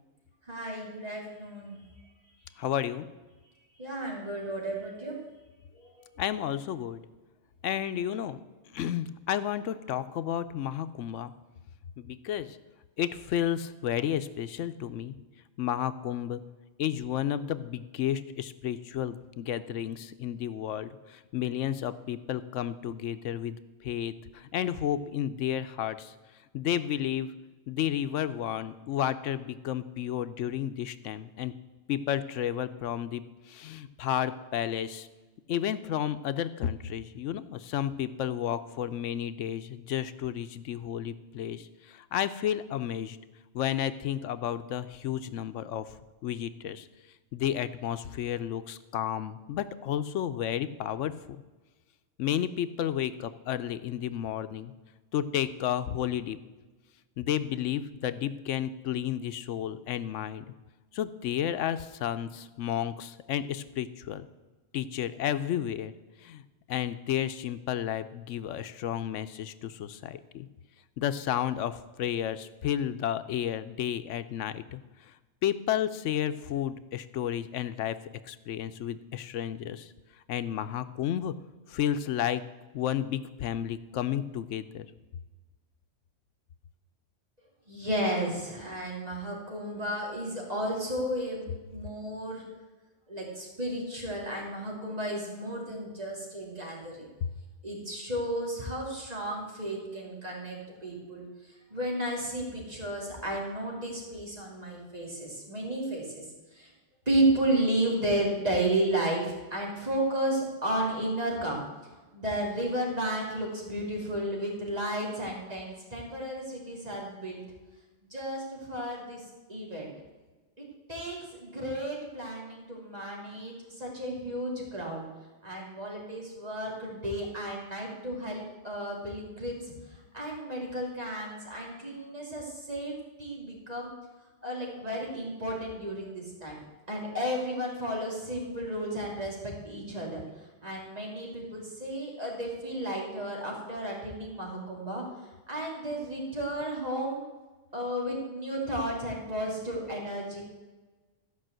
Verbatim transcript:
Hi, good afternoon. How are you? Yeah, I'm good. What about you? I am also good. And you know, I want to talk about Mahakumbha because it feels very special to me. Mahakumbh is one of the biggest spiritual gatherings in the world. Millions of people come together with faith and hope in their hearts. They believe the river wa- water become pure during this time, and people travel from the far palace even from other countries. You know, some people walk for many days just to reach the holy place. I feel amazed when I think about the huge number of visitors. The atmosphere looks calm but also very powerful. Many people wake up early in the morning to take a holy dip. They believe the dip can clean the soul and mind. So there are sons, monks, and spiritual teachers everywhere, and their simple life give a strong message to society. The sound of prayers fill the air day and night. People share food, stories, and life experience with strangers, and Mahakumbh feels like one big family coming together. Yes, and Mahakumbha is also a more like spiritual, and Mahakumbha is more than just a gathering. It shows how strong faith can connect people. When I see pictures, I notice peace on my faces, many faces. People live their daily life and focus on inner calm. The river bank looks beautiful with lights and tents. Temporary cities are built just for this event. It takes great planning to manage such a huge crowd, and volunteers work day and night to help uh, pilgrims, and medical camps and cleanliness and safety become uh, like very important during this time. And everyone follows simple rules and respect each other. And many people say uh, they feel lighter after attending Mahakumbha, and they return home uh, with new thoughts and positive energy.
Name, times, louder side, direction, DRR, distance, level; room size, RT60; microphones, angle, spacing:
voice 1, 0.4-1.8 3.7-5.2 5.7-6.1 87.7-92.4 93.1-97.1 97.6-106.2 106.5-106.7 107.1-117.4 118.1-119.2 119.5-119.9 120.6-125.0 125.4-132.9 133.2-133.9 134.4-136.6 136.9-145.0 145.5-147.2 147.7-150.4, right 1 dB, 35° right, -2 dB, 3.1 m, -33 dB
voice 2, 2.6-3.1 6.2-7.0 7.6-8.4 8.7-11.3 12.0-12.6 13.0-15.1 15.6-16.4 16.8-26.1 26.5-27.3 27.7-31.5 31.9-33.2 33.5-35.1 35.5-43.2 43.5-45.9 46.2-46.9 47.3-51.4 52.2-54.7 55.1-56.4 57.2-60.5 60.9-64.2 64.7-65.9 66.2-66.4 66.7-70.5 71.0-74.8 75.4-78.0 78.3-79.9 80.3-81.3 81.7-82.4 82.7-84.9, left 10 dB, 85° left, 13 dB, 1.0 m, -32 dB
14.0 x 5.5 x 7.6 m, 1.2 s
omnidirectional pair, 1.2 m